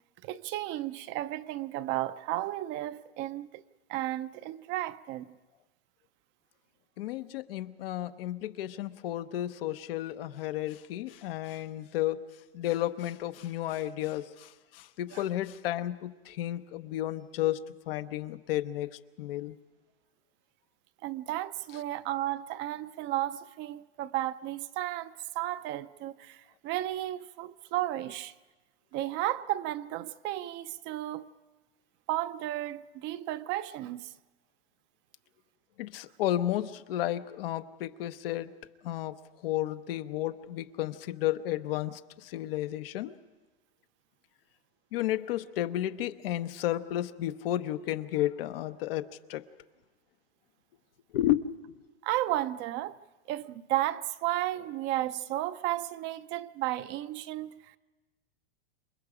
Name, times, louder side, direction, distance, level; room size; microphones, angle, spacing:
voice 1, 0.2-3.6 3.9-5.4 15.1-15.2 21.0-28.3 28.9-31.3 32.1-34.1 52.0-53.0 53.3-57.7, right 14 dB, 40° right, 0.6 m, -33 dB
voice 2, 7.0-12.2 12.5-19.6 35.8-38.5 38.8-43.2 44.9-49.5 51.1-51.4, left 13 dB, 70° left, 1.0 m, -32 dB
28.0 x 22.5 x 5.0 m
supercardioid pair, 130°, 30 cm